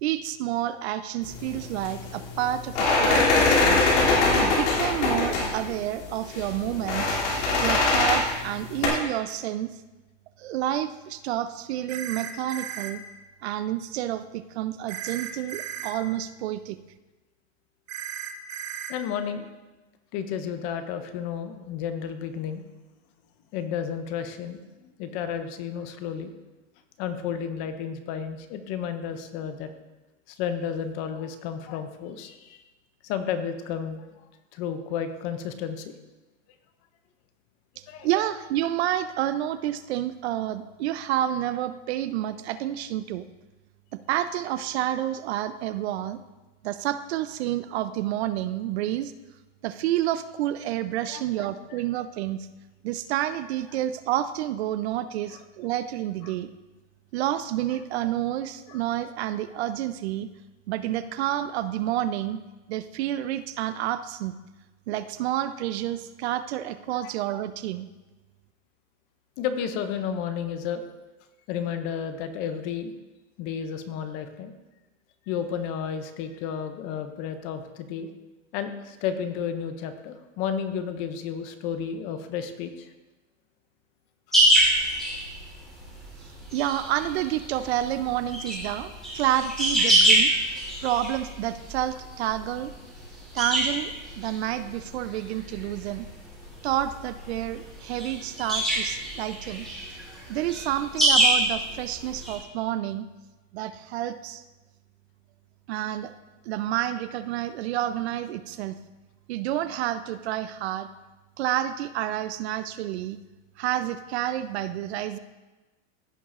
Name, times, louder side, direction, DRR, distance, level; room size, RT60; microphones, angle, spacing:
voice 1, 0.0-3.8 4.3-7.2 7.6-9.7 10.4-13.0 13.4-16.8 37.8-43.3 44.1-46.2 46.6-49.1 49.6-52.5 52.8-56.5 57.1-60.3 60.7-62.4 62.7-64.3 64.9-67.9 86.5-90.3 90.8-92.7 93.3-96.1 96.6-99.7 100.3-103.1 103.5-104.4 105.7-106.1 106.5-108.8 109.3-110.9 111.4-113.2 113.6-115.2, right 12 dB, 60° right, 12 dB, 0.5 m, -29 dB
sound 1, 1.2-8.9, left 3 dB, 65° left, 2.8 m, -23 dB
sound 2, 11.9-12.9 14.9-15.9 17.9-18.9, right 9 dB, 85° right, 1.3 m, -35 dB
voice 2, 18.9-19.5 20.1-22.6 23.5-26.3 27.0-29.7 30.3-32.6 33.0-34.2 34.5-35.9 37.9-38.1 51.1-51.5 56.2-56.3 58.7-58.8 67.0-67.1 69.4-70.8 71.5-72.9 73.4-74.5 75.3-78.1 78.5-82.9, left 7 dB, 25° left, 9 dB, 0.3 m, -32 dB
sound 3, 84.3-102.4, right 1 dB, ahead, 2.5 m, -26 dB
15.5 x 7.0 x 2.4 m, 1.1 s
supercardioid pair, 150°, 37 cm